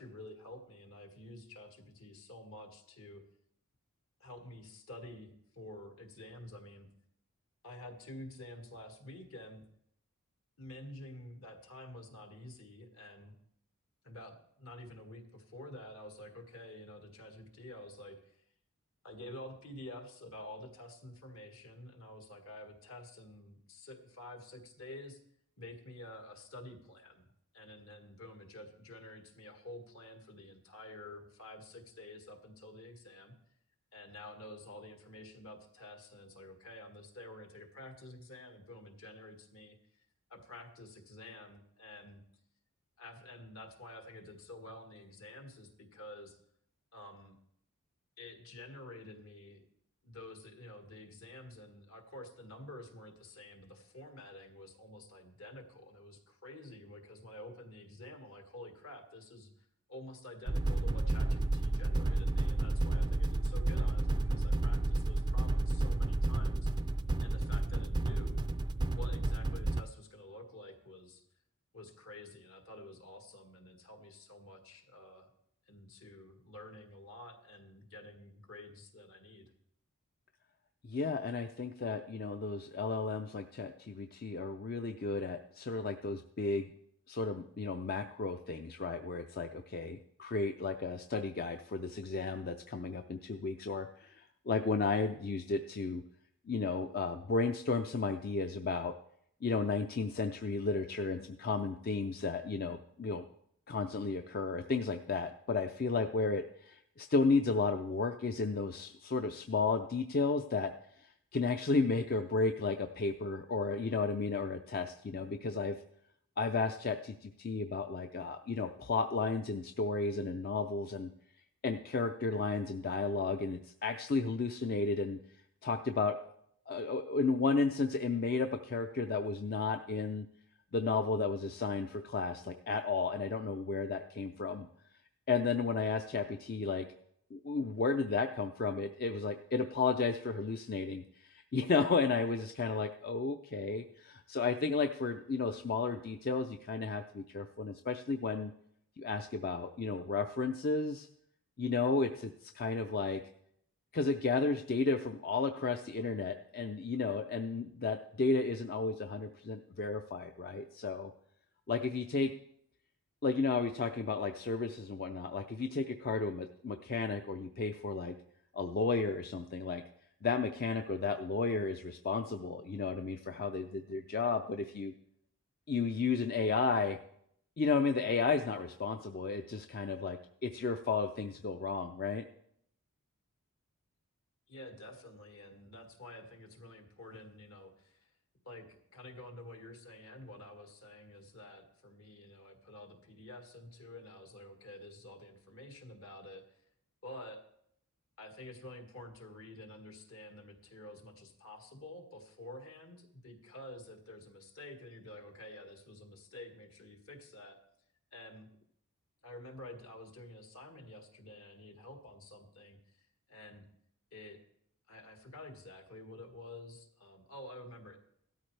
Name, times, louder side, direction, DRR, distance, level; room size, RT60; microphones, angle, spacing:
voice 1, 0.0-3.2 4.2-6.9 7.6-9.6 10.6-13.4 14.0-18.4 19.0-25.2 25.6-27.3 27.5-33.3 33.9-40.0 40.3-42.2 43.0-46.4 46.9-47.4 48.2-49.6 50.0-66.7 67.2-68.4 68.9-71.2 71.7-75.3 75.7-79.5 184.5-188.1 188.5-196.6 197.0-197.4 198.2-207.6 208.1-208.5 209.2-213.7 214.1-214.4 214.9-218.0, left 1 dB, 70° left, 4 dB, 1.9 m, -50 dB
sound 1, 60.5-69.8, right 2 dB, 20° right, 0.4 m, -31 dB
voice 2, 80.9-86.7 87.1-96.0 96.5-98.9 99.4-103.2 103.7-110.7 111.3-115.8 116.4-121.1 121.6-125.2 125.6-126.3 126.7-130.3 130.7-134.7 135.3-136.9 137.3-148.5 149.0-151.1 151.6-153.2 153.9-161.1 161.7-162.3 163.2-168.1 168.5-169.8 170.2-174.9 175.7-177.0 177.6-182.2, left 4 dB, 45° left, 7 dB, 0.4 m, -33 dB
16.5 x 13.0 x 3.3 m, 0.71 s
head